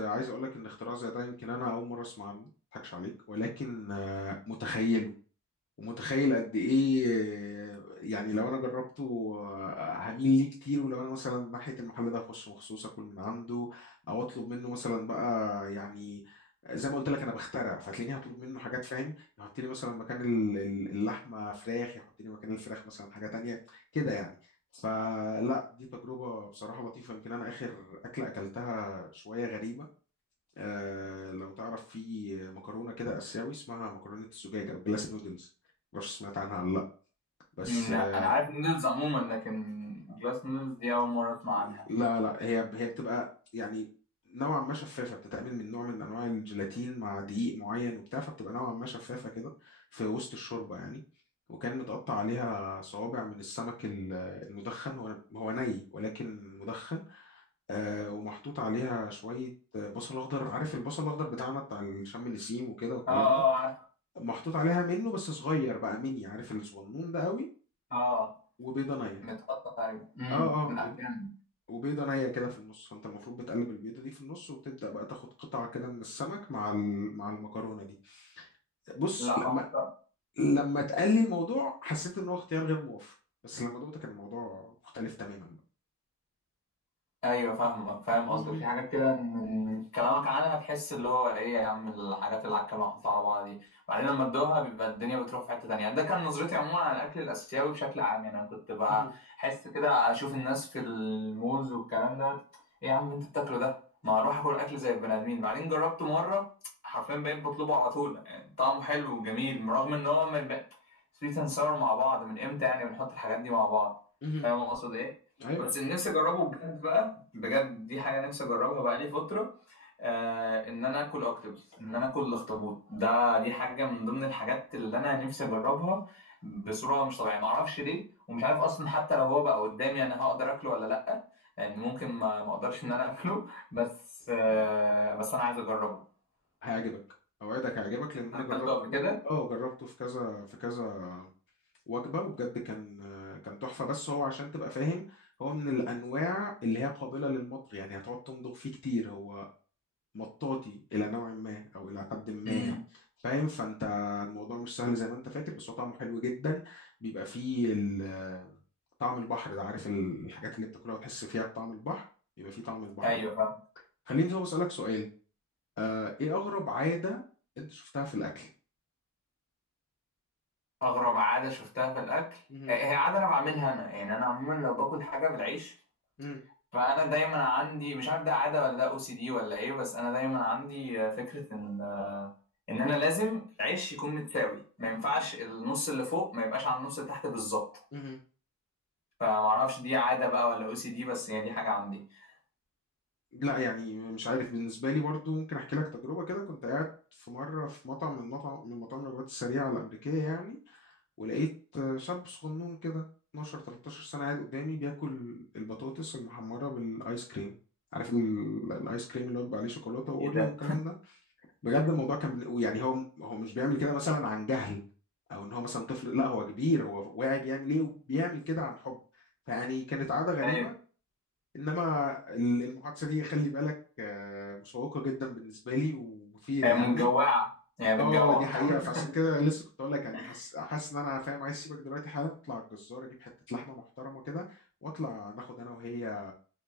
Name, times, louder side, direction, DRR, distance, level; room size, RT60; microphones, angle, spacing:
voice 1, 0.0-2.5 2.8-5.1 5.8-24.3 24.7-29.9 30.6-35.5 35.9-36.8 37.6-38.3 41.9-43.3 43.5-43.8 44.3-51.0 51.6-57.4 57.7-63.3 64.2-67.5 68.6-69.2 70.3-71.0 71.7-75.3 75.5-78.5 78.9-79.6 80.4-83.1 83.4-85.6 88.3-88.6 98.9-99.1 114.2-114.5 115.4-115.6 136.6-137.0 137.4-139.0 139.2-141.3 141.9-149.5 150.1-152.8 153.2-158.6 159.0-162.0 162.4-163.2 164.1-165.1 165.8-167.2 167.6-168.5 172.5-172.7 176.2-176.4 187.9-188.2 193.3-196.9 197.2-201.5 201.7-203.0 203.3-207.6 207.9-210.9 211.6-214.8 215.3-219.0 219.5-220.7 221.5-223.7 224.0-227.1 227.9-236.3, left 2 dB, 60° left, -1 dB, 0.4 m, -34 dB
voice 2, 37.6-41.8 63.1-63.7 67.9-68.3 69.2-69.3 69.8-71.3 79.2-79.9 87.2-93.6 93.9-102.4 102.8-103.8 104.0-106.4 106.8-110.6 111.2-113.9 114.4-115.1 115.6-119.5 119.8-131.2 131.6-133.9 134.3-136.0 138.3-139.2 152.4-152.8 163.0-163.5 170.8-172.4 172.7-175.7 176.7-182.3 182.7-187.7 189.2-192.0 210.2-210.7 220.4-220.7 226.6-227.5 227.8-228.7, left 2 dB, 40° left, -3 dB, 0.9 m, -30 dB
2.3 x 2.1 x 3.2 m, 0.37 s
head